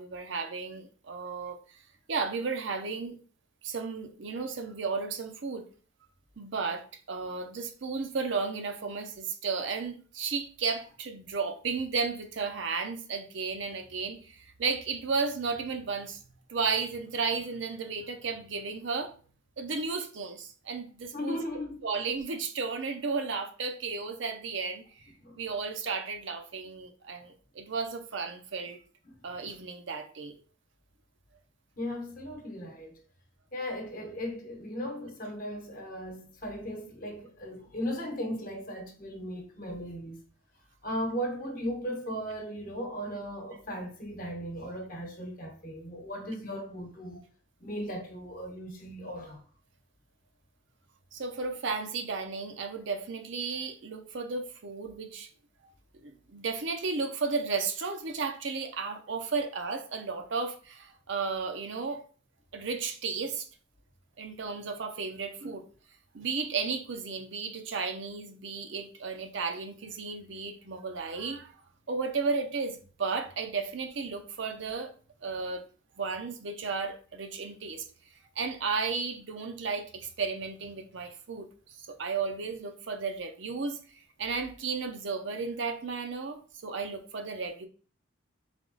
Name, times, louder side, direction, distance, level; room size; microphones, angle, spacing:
voice 1, 0.0-1.6 2.1-3.2 3.6-5.7 6.4-16.2 16.5-19.1 19.6-21.4 21.8-28.8 29.2-30.4 51.1-55.3 56.0-62.0 62.5-63.5 64.2-65.7 66.1-71.6 71.9-74.9 75.2-75.6 76.0-77.9 78.4-87.7, right 4 dB, 65° right, 0.6 m, -34 dB
voice 2, 21.1-21.9 25.2-25.4 31.8-33.0 33.5-40.2 40.8-47.2 47.6-49.4, equal, 45° left, 1.0 m, -37 dB
3.4 x 2.9 x 3.9 m
head